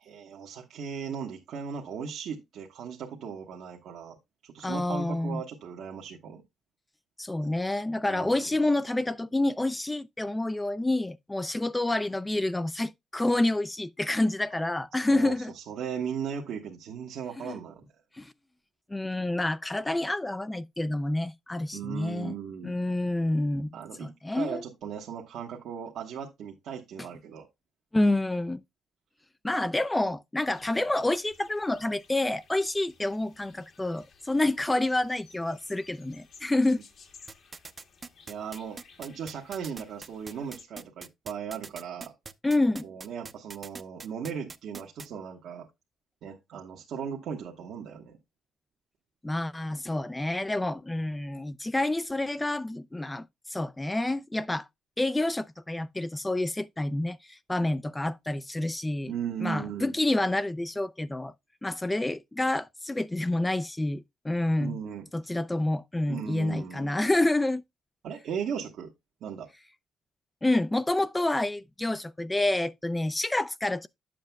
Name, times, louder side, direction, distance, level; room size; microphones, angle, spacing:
voice 1, 0.0-4.2 4.4-6.4 8.1-8.6 15.1-17.9 21.7-22.8 23.7-27.5 38.3-42.1 42.8-45.7 46.2-48.2 59.1-60.0 64.6-65.0 66.1-67.0 68.0-68.9 69.2-69.5, right 7 dB, 75° right, 1.2 m, -37 dB
voice 2, 4.6-5.4 7.2-15.5 17.4-17.6 18.1-18.3 18.9-22.4 22.6-23.8 24.0-24.6 27.9-28.6 29.4-36.8 42.4-42.9 49.2-54.7 55.0-59.1 59.4-61.3 61.6-64.8 65.1-67.6 70.4-73.9, left 2 dB, 15° left, 0.3 m, -28 dB
sound 1, 30.4-40.7, left 5 dB, 60° left, 1.5 m, -57 dB
sound 2, 37.3-45.1, right 4 dB, 30° right, 0.6 m, -43 dB
10.5 x 7.6 x 2.2 m
cardioid pair, 90°, 0 cm